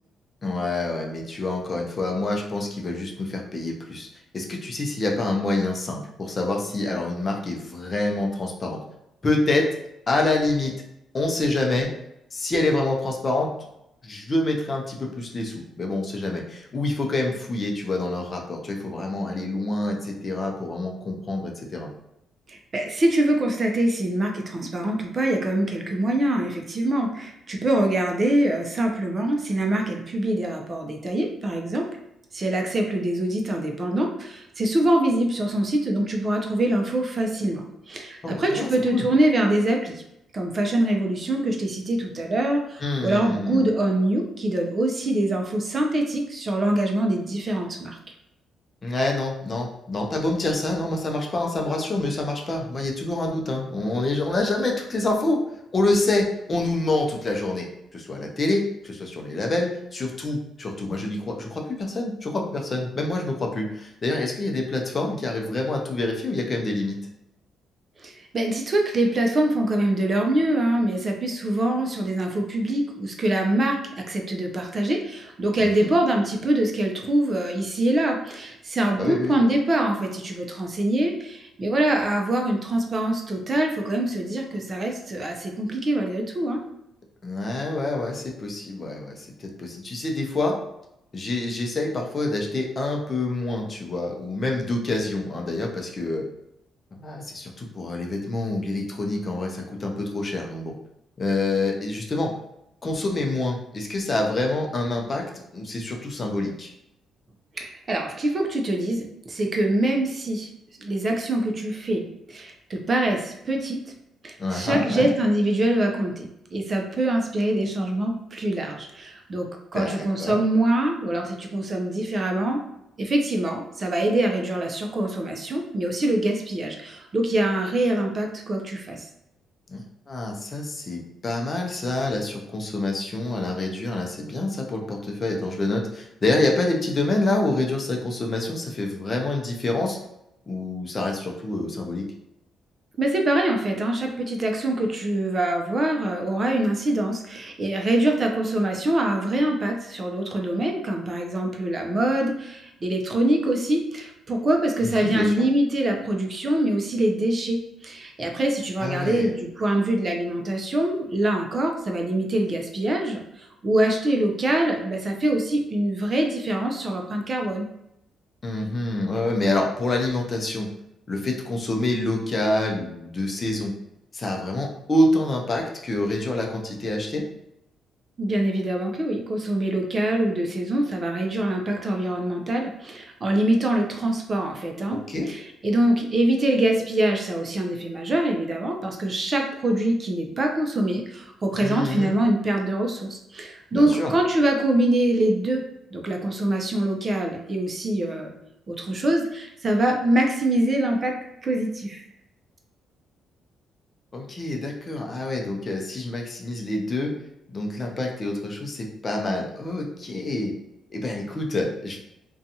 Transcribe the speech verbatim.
Ouais, ouais, mais tu vois, encore une fois, moi, je pense qu'ils veulent juste nous faire payer plus. Est-ce que tu sais s'il y a pas un moyen simple pour savoir si, alors, une marque est vraiment transparente? Peut-être, à la limite, on sait jamais, si elle est vraiment transparente, je mettrai un petit peu plus les sous, mais bon, on sait jamais. Ou il faut quand même fouiller, tu vois, dans leur rapport, tu vois, il faut vraiment aller loin et cetera pour vraiment comprendre et cetera. Beh, si tu veux constater si une marque est transparente ou pas, il y a quand même quelques moyens, effectivement. Tu peux regarder euh, simplement si la marque elle publie des rapports détaillés, par exemple, si elle accepte des audits indépendants. C'est souvent visible sur son site, donc tu pourras trouver l'info facilement. OK, Après, tu ah, peux c'est te cool. tourner vers des applis comme Fashion Revolution que je t'ai cité tout à l'heure, ou Mmh, alors mmh, Good mmh. on You qui donne aussi des infos synthétiques sur l'engagement des différentes marques. Ouais, non, non, non, tu beau me dire ça, non, moi ça marche pas, hein, ça me rassure, mais ça marche pas. Moi, il y a toujours un doute, hein. On est on n'a jamais toutes les infos. On le sait, on nous ment toute la journée, que ce soit à la télé, que ce soit sur les labels, surtout, surtout, moi je n'y crois je crois plus personne, je crois plus personne, même moi je ne crois plus. D'ailleurs, est-ce qu'il y a des plateformes qui arrivent vraiment à tout vérifier ou il y a quand même des limites? Ben, dis-toi que les plateformes font quand même de leur mieux, hein, mais elles s'appuient souvent sur des infos publiques ou ce que la marque accepte de partager. Donc elles Mmh. débordent un petit peu de ce qu'elles trouvent euh, ici et là. C'est un Bah, oui, bon point de oui. départ en fait si tu veux te renseigner. Mais voilà, à avoir une transparence totale, il faut quand même se dire que ça reste assez compliqué malgré tout, hein. Ouais, ouais, ouais, c'est possible, ouais, ouais, c'est peut-être possible. Tu sais, des fois, j'ai j'essaye parfois d'acheter un peu moins, tu vois? Ou même d'occasion, hein, d'ailleurs, parce que ah, c'est surtout pour, heu, les vêtements ou l'électronique, en vrai, ça coûte un peu trop cher, donc bon. Heu et justement, consommer moins, est-ce que ça a vraiment un impact ou c'est surtout symbolique? Alors, ce qu'il faut que tu te dises, c'est que même si les actions que tu fais te paraissent petites, Ah chaque ah, geste ouais. individuel va compter. Et ça peut inspirer des changements plus larges. Donc, quand tu D'accord. consommes moins, ou alors si tu consommes différemment, effectivement, ça va aider à réduire la surconsommation, mais aussi le gaspillage. Donc, il y a un réel impact quoi que tu fasses. Ah, ça, c'est pas mal ça, la surconsommation, à la réduire, là, c'est bien ça pour le portefeuille. Attends, je le note. D'ailleurs, il n'y a pas des petits domaines là où réduire sa consommation, ça fait vraiment une différence ou ça reste surtout euh, symbolique? Mais c'est pareil en fait, hein, chaque petite action que tu vas avoir euh, aura une incidence. Et réduire ta consommation a un vrai impact sur d'autres domaines, comme par exemple la mode, l'électronique aussi. Pourquoi? Parce que ça Mhm, vient bien sûr. limiter la production, mais aussi les déchets. Et après, si tu veux Ah regarder du ouais. point de vue de l'alimentation, là encore, ça va limiter le gaspillage. Ou acheter local, ben, ça fait aussi une vraie différence sur l'empreinte carbone. Mhm, ouais, ouais, mais alors pour l'alimentation, le fait de consommer local, de saison, ça a vraiment autant d'impact que réduire la quantité achetée? Bien évidemment que oui, consommer local ou de saison, ça va réduire l'impact environnemental en limitant le transport en fait, hein. Ok. Et donc, éviter le gaspillage, ça a aussi un effet majeur évidemment, parce que chaque produit qui n'est pas consommé représente finalement Mhm, une perte de ressources. bien Donc, sûr. quand tu vas combiner les deux, donc la consommation locale et aussi euh, autre chose, ça va maximiser l'impact positif. OK, d'accord. Ah ouais, donc heu, si je maximise les deux, donc l'impact et autre chose, c'est pas mal. OK. Et ben, écoute, je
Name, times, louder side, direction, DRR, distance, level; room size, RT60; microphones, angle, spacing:
voice 1, 0.4-4.1 4.3-8.8 9.2-9.7 10.1-10.7 11.1-11.9 12.3-13.5 14.0-21.9 38.2-39.0 42.8-43.7 48.8-55.4 55.7-57.7 57.9-67.0 75.6-75.9 79.0-79.4 87.2-90.6 91.1-96.2 96.9-100.7 101.2-102.3 102.8-106.7 114.4-115.1 119.7-120.4 129.7-140.0 140.5-142.0 155.0-155.5 158.8-159.3 168.4-170.7 171.1-173.7 174.1-177.2 185.1-185.3 191.6-192.1 193.7-194.1 204.1-207.1 207.5-210.5 210.9-212.0, left 2 dB, 35° left, 1 dB, 0.5 m, -27 dB
voice 2, 22.5-31.9 32.3-40.0 40.3-48.0 68.0-86.6 107.6-110.5 110.8-112.0 112.3-113.8 114.2-122.6 123.0-129.1 143.0-167.7 178.2-185.0 185.3-195.6 195.9-198.3 198.7-201.2 201.4-202.0, right 1 dB, 40° right, 2 dB, 0.5 m, -24 dB
2.6 x 2.3 x 2.7 m, 0.81 s
cardioid pair, 90°, 0 cm